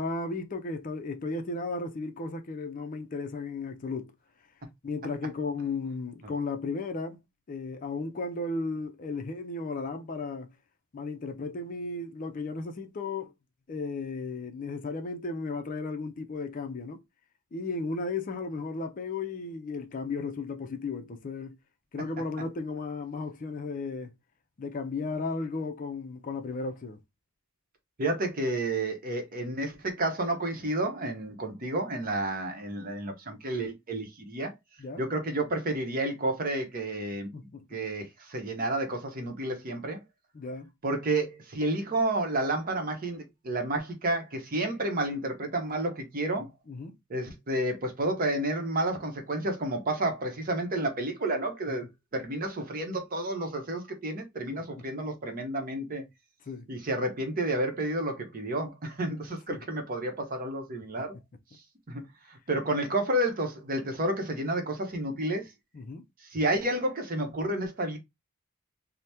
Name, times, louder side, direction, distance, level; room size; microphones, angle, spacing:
voice 1, 0.0-4.1 4.8-7.2 7.5-10.5 10.9-13.3 13.7-17.0 17.5-21.6 21.9-24.1 24.6-27.0 34.8-35.0 37.1-37.8 40.3-40.7 46.7-47.0 54.5-54.6 56.5-56.7 59.5-59.6 65.7-66.0, left 3 dB, 40° left, 0.4 m, -35 dB
voice 2, 28.0-34.5 35.0-37.3 37.7-40.0 40.8-46.5 47.1-51.9 52.1-56.0 56.7-61.2 61.9-65.5 66.3-68.0, right 1 dB, 45° right, 0.8 m, -30 dB
2.8 x 2.1 x 3.2 m
head